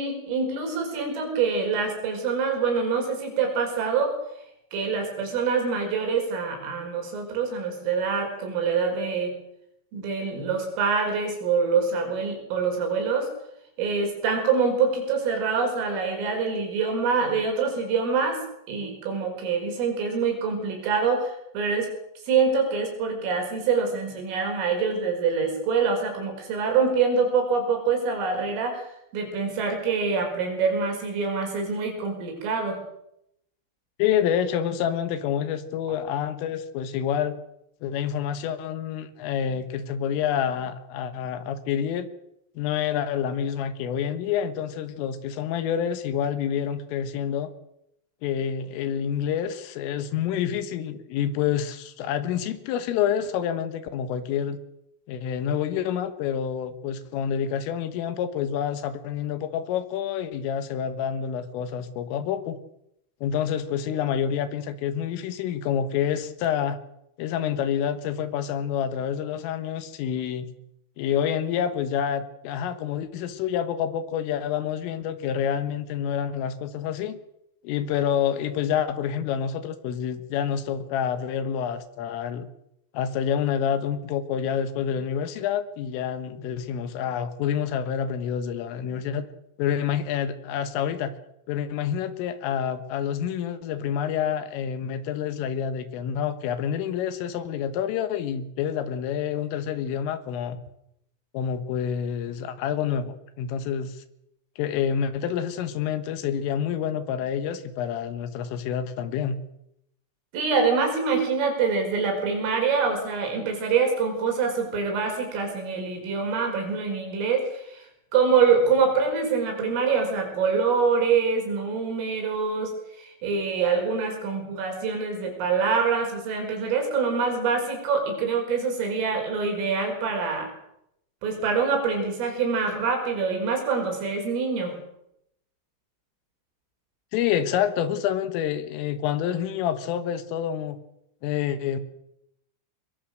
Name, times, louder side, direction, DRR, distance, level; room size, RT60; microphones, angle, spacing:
voice 1, 0.0-4.2 4.7-9.3 9.9-13.3 13.8-18.4 18.7-21.9 22.3-32.8 110.3-130.5 131.2-134.7, right 5 dB, 85° right, 4 dB, 7.7 m, -25 dB
voice 2, 34.0-37.4 37.8-42.1 42.6-47.5 48.2-54.6 55.1-62.6 63.2-66.8 67.2-70.5 71.0-77.2 77.6-82.5 82.9-89.3 89.6-91.2 91.5-100.6 101.3-104.0 104.6-109.4 137.1-140.8 141.2-141.8, left 8 dB, 85° left, 11 dB, 3.9 m, -28 dB
23.5 x 22.0 x 6.5 m, 0.79 s
omnidirectional pair, 5.7 m